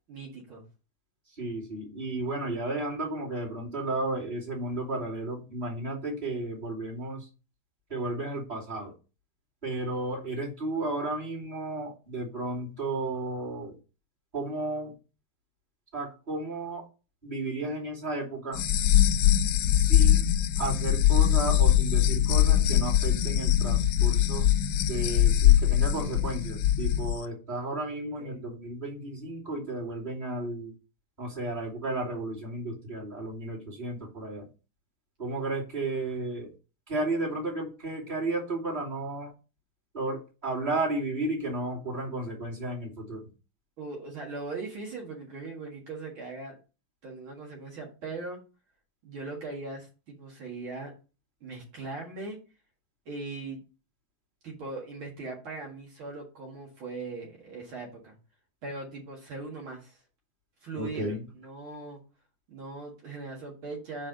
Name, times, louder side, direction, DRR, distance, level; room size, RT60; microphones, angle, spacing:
voice 1, 0.1-0.6 28.2-28.4 43.8-46.6 47.0-48.4 49.0-50.9 51.4-52.4 53.1-53.6 54.4-58.1 58.6-60.0 60.6-62.0 62.5-64.1, right 3 dB, 70° right, -1 dB, 2.6 m, -39 dB
voice 2, 1.4-7.3 7.9-8.9 9.6-13.7 14.3-14.9 15.9-16.8 17.2-18.6 19.9-20.2 20.6-24.5 24.9-30.7 31.2-34.5 35.2-36.5 36.9-39.3 39.9-43.2 60.8-61.2, right 2 dB, 20° right, -6 dB, 2.9 m, -33 dB
sound 1, 18.5-27.2, left 11 dB, 85° left, 1.6 m, -22 dB
5.2 x 4.8 x 6.3 m, 0.33 s
omnidirectional pair, 2.4 m